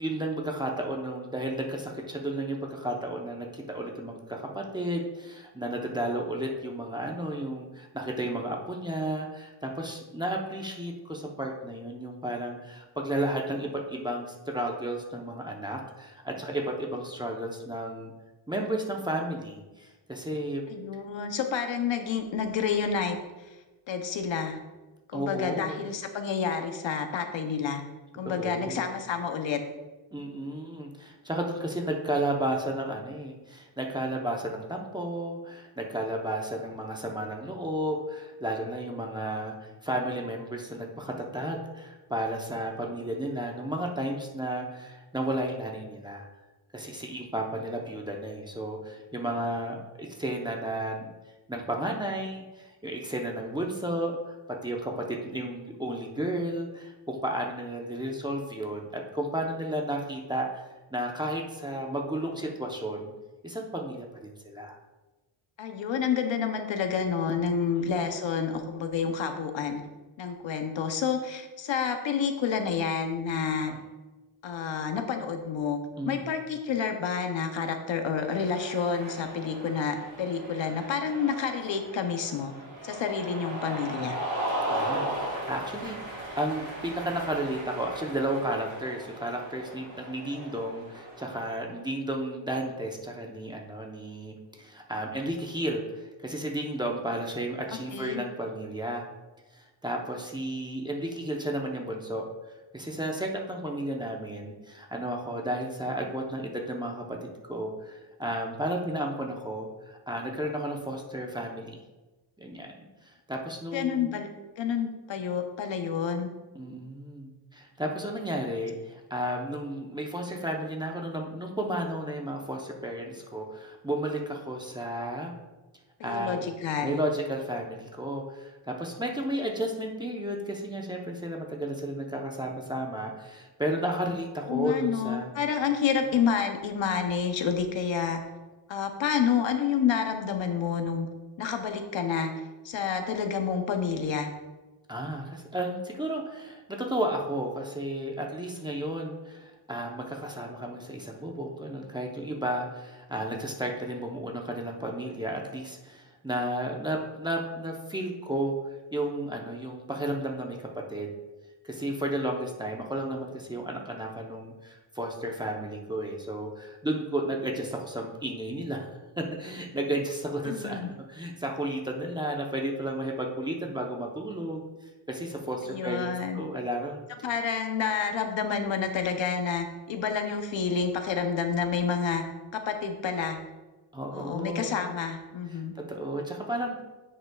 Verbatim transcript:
'Yun lang pagkakataon ng dahil nagkasakit siya dun lang yung pagkakataon na nagkita ulit yung magkakapatid, na nadadalaw ulit yung mga ano, yung nakita yung mga apo niya. Tapos na-appreciate ko sa part na yun yung parang paglalahad ng iba't ibang struggles ng mga anak at saka iba't ibang struggles ng members ng family. Kasi Ayun. So, parang naging nag-reunited sila. Kumbaga dahil oo. sa pangyayari sa tatay nila. Kumbaga Totoo. nagsama-sama ulit. Mm. Tsaka dun kasi nagkalabasan ng ano, eh, nagkalabasan ng tampo, nagkalabasan ng mga sama ng loob, lalo na yung mga family members na nagpakatatag para sa pamilya nila nung mga times na nawala yung nanay nila. Kasi si yung papa nila byuda na, eh. So, yung mga eksena na ng panganay, yung eksena ng bunso, pati yung kapatid yung only girl, kung paano nila ni-resolve yun at kung paano nila nakita na kahit sa magulong sitwasyon, isang pamilya pa din sila. Ayun, ang ganda naman talaga 'no, ng lesson o kumbaga yung kabuuan ng kuwento. So, sa pelikula na 'yan na, ah, napanood mo, may Hmm. particular ba na character or relasyon sa pelikuna pelikula na parang naka-relate ka mismo sa sarili niyong pamilya? Ah, actually, ang pinaka naka-relate ako actually dalawang characters, yung characters ni ni Dingdong tsaka Dingdong Dantes tsaka ni ano, ni, um, Enrique Hill. Kasi si Dingdong para siya yung achiever Okey. ng pamilya. Tapos si Enrique Hill siya naman yung bunso. Kasi sa setup ng pamilya namin, ano ako, dahil sa agwat ng edad ng mga kapatid ko, um, parang pinaampon ako, ah, nagkaroon ako ng foster family, ganyan. Tapos Gano'n nung pal gano'n pa yu pala yun. mm. Tapos ang nangyari, um, nung may foster family na ako, nung nam nung pumanaw na yung mga foster parents ko, bumalik ako sa Um, Biological. biological family ko. Tapos medyo may adjustment period kasi nga siyempre sila matagal na sila nagkakasama-sama, pero naka-relate Oo nga ako dun 'no, sa parang ang hirap i-man i-manage o di kaya, ah, paano ano yung naramdaman mo nung nakabalik ka na sa talaga mong pamilya? ah, kas um, siguro natutuwa ako kasi at least ngayon, ah, magkakasama kami sa isang bubong gano'n. Kahit yung iba, ah, nagsa-start na din bumuo ng kanilang pamilya, at least na na na na-feel ko yung ano, yung pakiramdam na may kapatid. Kasi for the longest time, ako lang naman kasi yung anak-anakan nung foster family ko, eh. So, dun ko nag-adjust ako sa ingay nila, nag-adjust ako dun sa ano, sa kulitan nila na puwede palang makipagkulitan bago matulog. Kasi sa foster parents Ayun. ko kailangan So, parang naramdaman mo na talaga na iba lang yung feeling, pakiramdam na may mga kapatid pala. Oo, may oo, kasama, mhm. totoo. Tsaka parang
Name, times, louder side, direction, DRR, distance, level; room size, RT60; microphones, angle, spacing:
voice 1, 0.0-18.1 18.5-20.6 25.1-25.8 28.2-28.9 30.1-46.3 46.7-51.1 51.5-54.4 54.6-60.6 60.9-63.1 63.4-64.8 67.7-68.1 73.5-73.8 76.0-76.3 84.7-99.0 99.5-102.2 102.7-111.8 112.4-114.1 116.5-125.3 126.0-126.4 126.8-135.3 144.9-161.1 161.6-174.6 175.1-177.0 183.9-184.8 185.5-186.8, right 1 dB, 10° right, 1 dB, 0.8 m, -33 dB
voice 2, 20.7-23.2 23.9-24.6 25.1-27.8 28.2-29.6 65.6-69.8 70.2-73.7 74.4-75.8 76.1-82.5 82.8-84.2 97.9-98.2 113.7-114.3 114.6-116.3 126.0-127.0 134.5-138.2 138.7-141.1 141.4-142.3 142.6-144.3 170.5-170.9 175.6-176.4 177.2-182.2 182.5-183.4 184.1-185.7, left 7 dB, 70° left, 6 dB, 0.8 m, -29 dB
Cheering, 78.2-91.6, right 1 dB, 70° right, 2.2 m, -37 dB
9.6 x 5.5 x 2.3 m, 1.2 s
wide cardioid pair, 105°, 47 cm